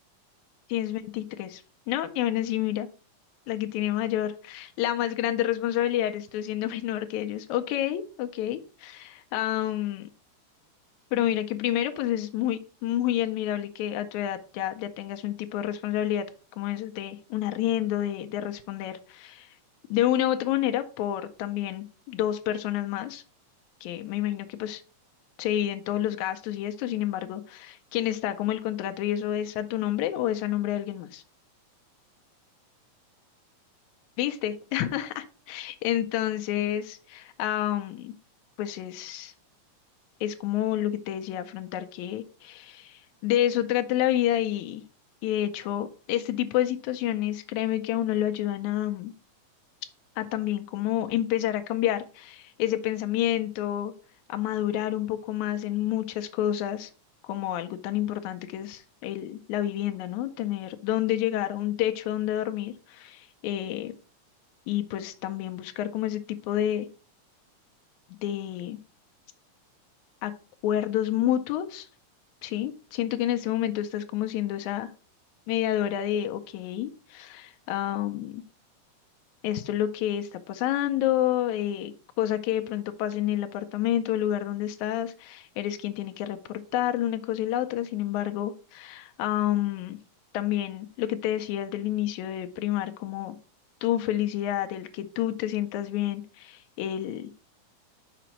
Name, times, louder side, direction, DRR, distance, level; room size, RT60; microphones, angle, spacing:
voice 1, 0.7-2.9 3.5-10.1 11.1-16.3 16.6-19.5 19.9-23.2 23.8-24.8 25.4-31.2 34.2-38.1 38.6-39.3 40.2-44.8 45.2-49.1 50.2-53.9 54.3-56.9 57.2-63.9 64.7-66.9 68.2-68.8 70.2-70.3 70.6-71.9 72.4-74.9 75.5-78.4 79.4-90.0 90.3-93.4 93.8-97.3, left 12 dB, 75° left, 7 dB, 1.8 m, -29 dB
5.9 x 5.1 x 5.7 m, 0.37 s
omnidirectional pair, 3.6 m